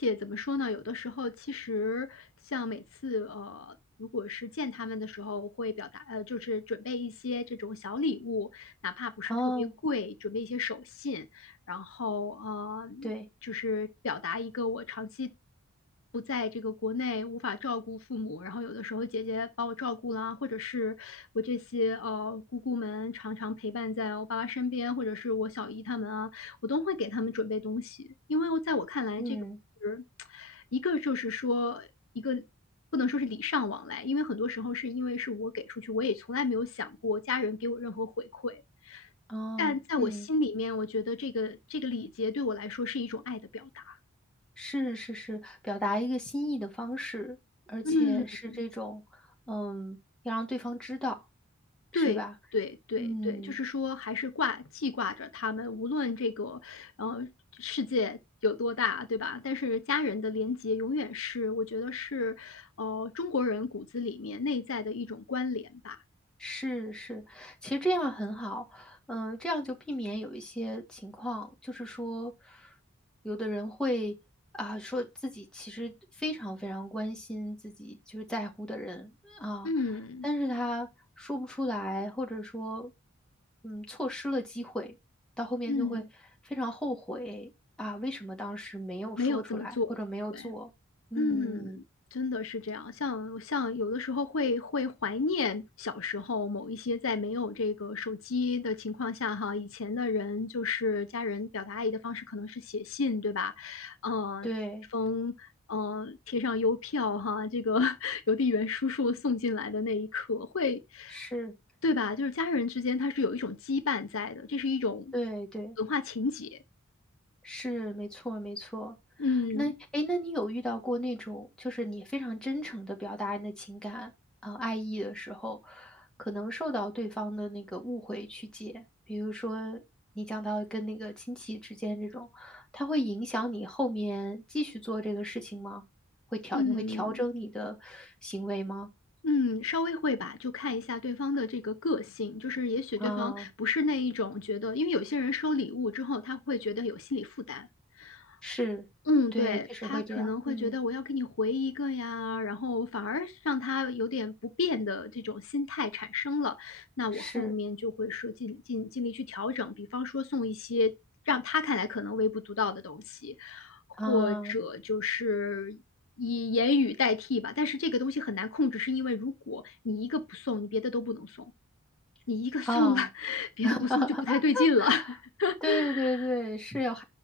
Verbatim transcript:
且怎么说呢，有的时候其实像每次，呃，如果是见他们的时候会表达呃，就是准备一些这种小礼物，哪怕不是特别哦。贵，准备一些手信。然后，呃，对。就是表达一个我长期不在这个国内无法照顾父母，然后有的时候姐姐把我照顾啦，或者是我这些，呃，姑姑们常常陪伴在我爸爸身边，或者是我小姨她们啊，我都会给她们准备东西。因为在我看来这个嗯。是一个就是说一个不能说是礼尚往来，因为很多时候是因为是我给出去，我也从来没有想过家人给我任何回馈。哦，但在我嗯。心里面，我觉得这个这个礼节对我来说是一种爱的表达。是是是，表达一个心意的方式，而且嗯。是这种，嗯，要让对方知道，是对，吧？对对对，就嗯。是说还是挂记挂着他们，无论这个，呃，世界有多大，对吧？但是家人的连结永远是我觉得是，呃，中国人骨子里面内在的一种关联吧。是是，其实这样很好。嗯，这样就避免有一些情况，就是说，有的人会，啊，说自己其实非常非常关心自己就是在乎的人，啊，嗯。但是他说不出来，或者说，嗯，错失了机会，到后面就会嗯。非常后悔，啊，为什么当时没有没有这说出来，或么做，者没有对。做。嗯，嗯。真的是这样。像像有的时候会会怀念小时候某一些在没有这个手机的情况下哈，以前的人就是家人表达爱意的方式可能是写信，对吧？呃，一对。封呃，贴上邮票哈，这个邮递员叔叔送进来的那一刻会是。对吧？就是家人之间它是有一种羁绊在的，这是一种对对。文化情节。是，没错没错。那嗯。诶，那你有遇到过那种，就是你非常真诚地表达你的情感，呃，爱意的时候，可能受到对方的那个误会曲解？比如说你讲到跟那个亲戚之间这种，它会影响你后面继续做这个事情吗？会调你会调嗯。整你的行为吗？嗯，稍微会吧，就看一下对方的这个个性。就是也许对方哦。不是那一种觉得因为有些人收礼物之后，他会觉得有心理负担。是，嗯，对，对，确实他会这样，可能会觉嗯。得我要给你回一个呀，然后反而让他有点不便的这种心态产生了。那我后是。面就会说尽尽尽力去调整，比方说送一些让他看来可能微不足道的东西，或哦。者就是以言语代替吧。但是这个东西很难控制，是因为如果你一个不送，你别的都不能送。你一个送了，哦。别的不送就不太对劲了。对对对，是要还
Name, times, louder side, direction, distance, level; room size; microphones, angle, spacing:
voice 1, 0.0-13.1 13.4-15.3 16.1-29.4 29.8-30.0 30.3-31.9 32.1-32.4 32.9-39.1 39.6-44.0 47.8-48.6 51.9-52.2 52.5-57.3 57.6-66.0 79.6-80.3 85.7-86.1 89.2-90.0 90.3-90.5 91.1-91.8 92.1-104.5 104.9-111.3 111.8-115.1 115.8-116.6 119.2-119.7 136.5-137.1 139.2-147.7 148.0-148.4 149.1-160.9 161.3-163.8 164.1-165.8 166.2-171.4 172.3-176.2, left 4 dB, 65° left, 0.8 m, -31 dB
voice 2, 9.3-9.7 13.0-13.3 29.2-29.6 39.3-40.3 44.6-47.4 47.7-49.0 49.5-50.0 50.2-51.2 51.9-52.3 53.0-53.6 66.4-72.7 73.2-74.1 74.6-79.7 80.2-80.9 81.2-82.9 83.6-85.0 85.4-86.0 86.4-87.5 87.8-90.7 91.1-91.8 104.4-104.8 111.1-111.5 115.1-115.8 117.4-119.0 119.5-124.1 124.4-129.8 130.2-135.8 136.3-138.9 143.0-143.5 148.4-148.9 149.3-150.8 157.1-157.6 163.9-164.5 172.7-173.1 173.6-175.0 175.6-177.0, equal, 5° left, 1.8 m, -34 dB
5.7 x 5.4 x 6.0 m
head